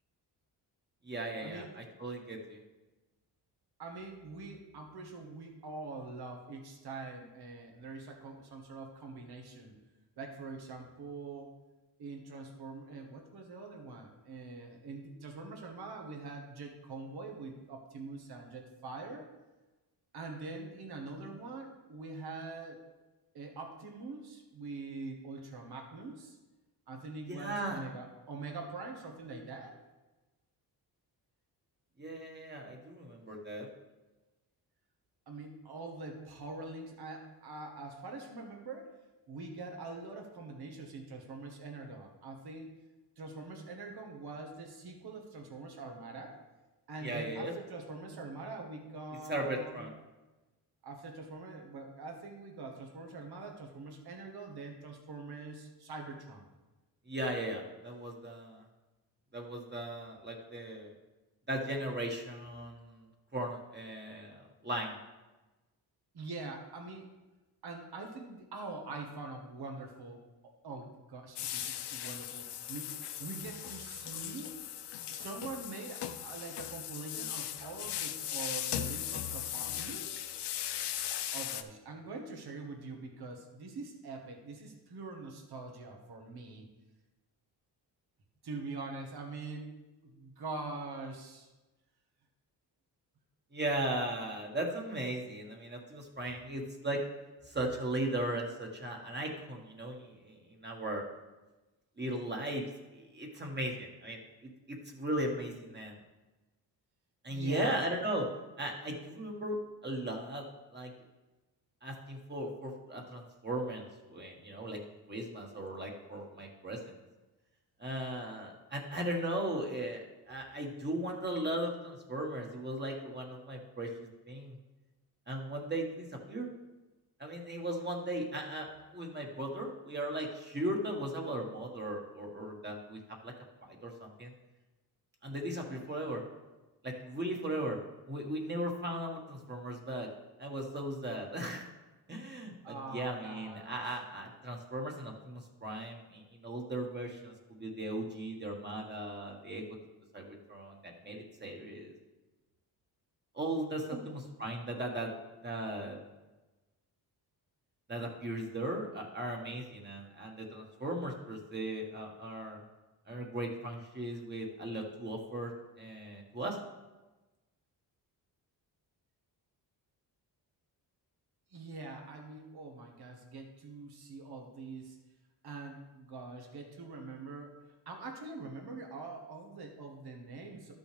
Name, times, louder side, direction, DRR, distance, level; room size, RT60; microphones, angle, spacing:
voice 1, 1.0-2.6 27.3-27.8 32.0-33.7 47.0-47.5 49.3-49.9 57.1-58.6 59.3-60.9 61.5-63.0 63.3-65.0 93.5-97.0 97.5-101.0 102.0-102.7 102.9-105.9 107.2-108.3 108.6-110.4 110.7-110.9 111.8-114.8 115.1-116.9 117.8-124.5 125.3-126.5 127.2-133.3 133.6-134.3 135.2-136.2 136.8-137.8 138.1-140.1 140.4-141.6 142.1-149.6 150.1-151.9 153.3-155.1 155.4-156.0 157.9-162.6 163.1-165.5 165.8-166.6, right 1 dB, 25° right, 1 dB, 1.6 m, -37 dB
voice 2, 3.8-9.7 10.2-11.5 12.0-19.3 20.1-22.8 23.3-26.4 26.9-29.7 35.3-38.9 39.3-42.7 43.2-46.4 46.9-49.8 50.8-56.5 66.1-67.1 67.6-70.2 70.6-72.9 73.2-74.6 75.1-80.2 81.3-86.7 88.4-89.7 90.0-91.5 107.3-107.8 142.6-143.8 153.9-154.1 171.5-175.0 175.4-180.7, right 3 dB, 70° right, 3 dB, 1.5 m, -44 dB
sound 1, 71.4-81.6, left 10 dB, 90° left, 0.6 m, -38 dB
13.0 x 6.2 x 3.4 m, 1.1 s
cardioid pair, 105°, 40 cm